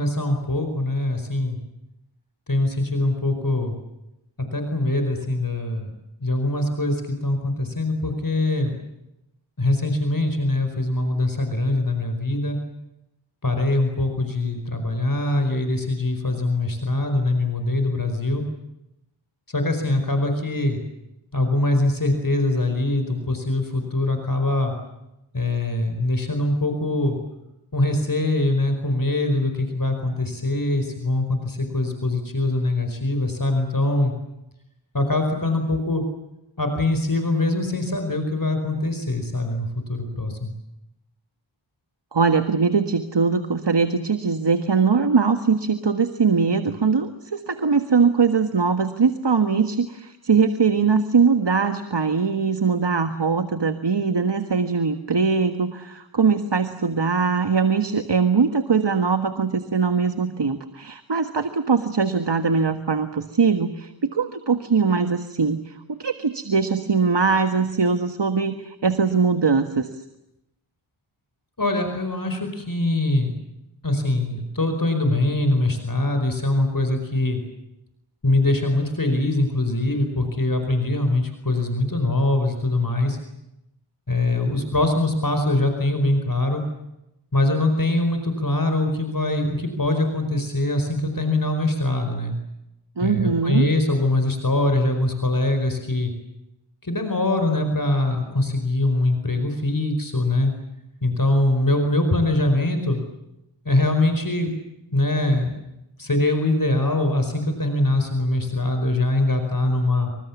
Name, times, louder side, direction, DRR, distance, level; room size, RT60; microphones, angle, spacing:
voice 1, 0.0-1.6 2.5-3.8 4.4-5.9 6.2-8.8 9.6-12.6 13.4-18.4 19.5-20.8 21.3-24.7 25.3-27.2 27.7-34.1 34.9-36.0 36.6-40.5 71.6-73.3 73.8-77.4 78.2-83.2 84.1-86.6 87.3-92.3 93.0-96.1 96.8-100.5 101.0-103.0 103.6-104.5 104.9-105.6 106.0-110.1, left 2 dB, 45° left, 6 dB, 4.8 m, -23 dB
voice 2, 42.1-69.9 93.0-93.7, right 5 dB, 60° right, 9 dB, 1.6 m, -21 dB
27.0 x 26.0 x 7.2 m, 0.89 s
wide cardioid pair, 65°, 47 cm